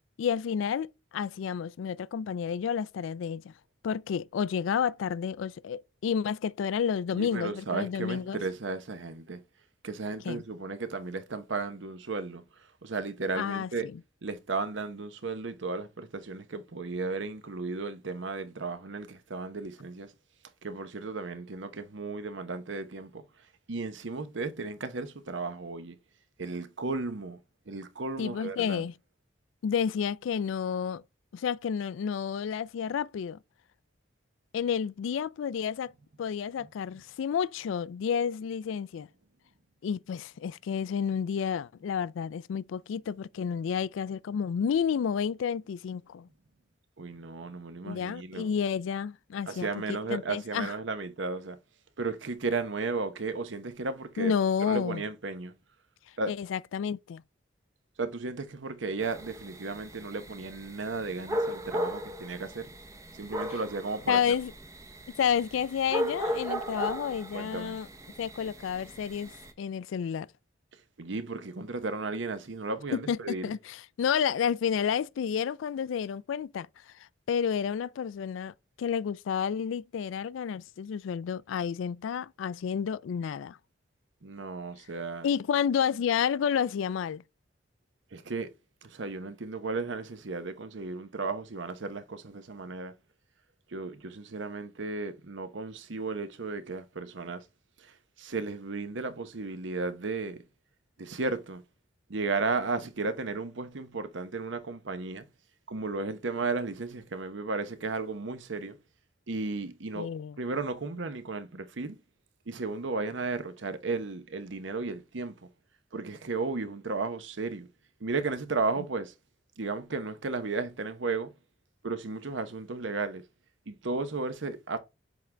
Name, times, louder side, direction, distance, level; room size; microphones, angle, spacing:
voice 1, 0.2-0.9 1.1-3.5 3.8-8.4 10.3-10.4 13.3-14.0 28.2-28.9 29.6-31.0 31.3-33.4 34.5-35.9 36.2-39.1 39.8-46.3 47.8-50.7 54.2-55.0 56.3-57.2 64.1-64.5 65.2-67.9 68.2-70.3 72.9-76.7 77.3-83.6 85.2-87.2 110.0-110.4, left 7 dB, 80° left, 0.3 m, -30 dB
voice 2, 7.1-9.4 9.8-12.4 12.8-13.9 14.2-20.1 20.6-23.2 23.7-26.0 26.4-27.4 27.7-28.9 47.0-48.5 49.5-51.6 52.0-54.3 54.7-55.5 56.2-56.3 58.0-62.7 63.1-64.2 67.3-67.8 71.0-73.5 84.2-85.3 88.1-88.5 88.8-92.9 93.7-97.4 97.8-100.4 101.0-101.6 102.1-105.3 105.7-108.8 109.3-112.0 112.5-115.3 115.9-117.7 118.0-119.1 119.6-121.3 121.8-123.2 123.7-124.8, right 3 dB, 70° right, 0.8 m, -34 dB
sound 1, 59.0-69.5, equal, 15° right, 0.6 m, -37 dB
7.5 x 3.8 x 3.3 m
head